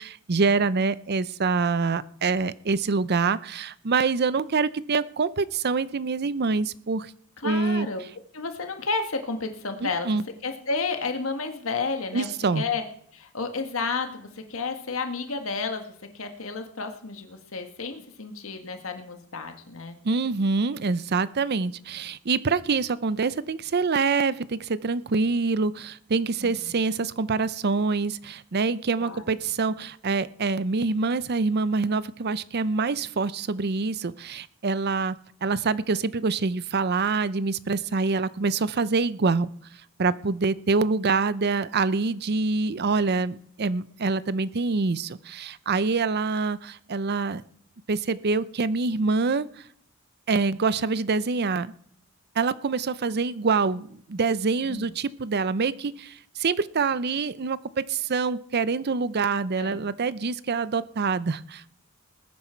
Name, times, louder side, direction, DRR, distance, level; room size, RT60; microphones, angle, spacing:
voice 1, 0.0-7.1 7.4-7.9 9.8-10.2 12.1-12.6 20.0-35.2 35.4-39.5 40.0-47.4 47.9-49.5 50.3-51.7 52.4-61.7, right 4 dB, 50° right, 17 dB, 0.6 m, -25 dB
voice 2, 7.4-8.0 8.3-12.8 13.1-20.0 26.4-26.7 29.0-29.2 54.6-54.9 59.6-59.8, left 4 dB, 70° left, 6 dB, 1.6 m, -32 dB
20.0 x 9.7 x 4.5 m, 0.65 s
head